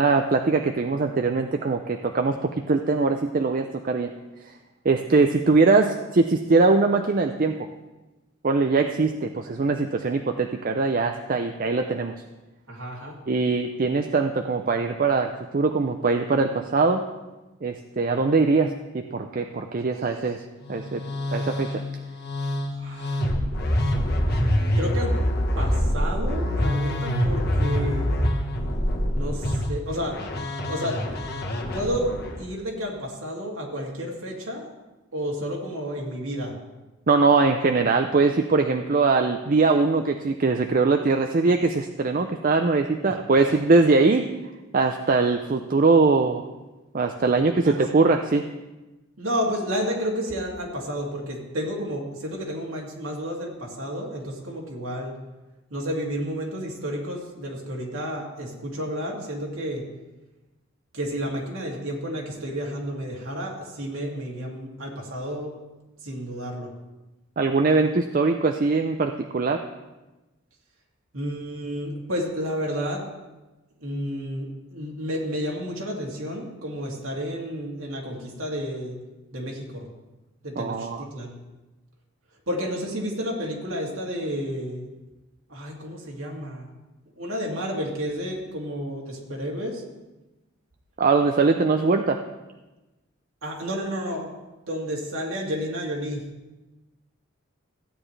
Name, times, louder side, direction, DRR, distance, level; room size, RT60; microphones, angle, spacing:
voice 1, 0.0-4.1 4.5-4.6 4.8-7.6 8.4-12.1 13.3-17.0 17.6-20.4 20.7-21.0 21.3-21.8 37.1-44.3 44.7-46.5 46.9-48.4 67.4-69.6 80.6-81.0 91.0-92.2, right 3 dB, 40° right, 5 dB, 0.5 m, -22 dB
voice 2, 12.7-13.2 22.7-23.3 24.0-24.3 24.8-25.1 25.6-28.1 29.1-30.2 30.7-31.2 31.7-32.1 32.4-34.6 35.1-36.6 43.3-43.5 47.3-47.8 49.2-55.1 55.7-59.8 60.9-65.5 66.0-66.7 71.1-73.0 73.8-79.0 79.3-79.9 80.4-81.4 82.5-84.9 85.5-86.7 87.2-89.8 93.4-94.4 94.7-96.2, equal, 85° right, -2 dB, 2.5 m, -31 dB
Musical instrument, 20.6-32.4, equal, 50° left, 1.3 m, -25 dB
15.5 x 9.2 x 3.3 m, 1.1 s
head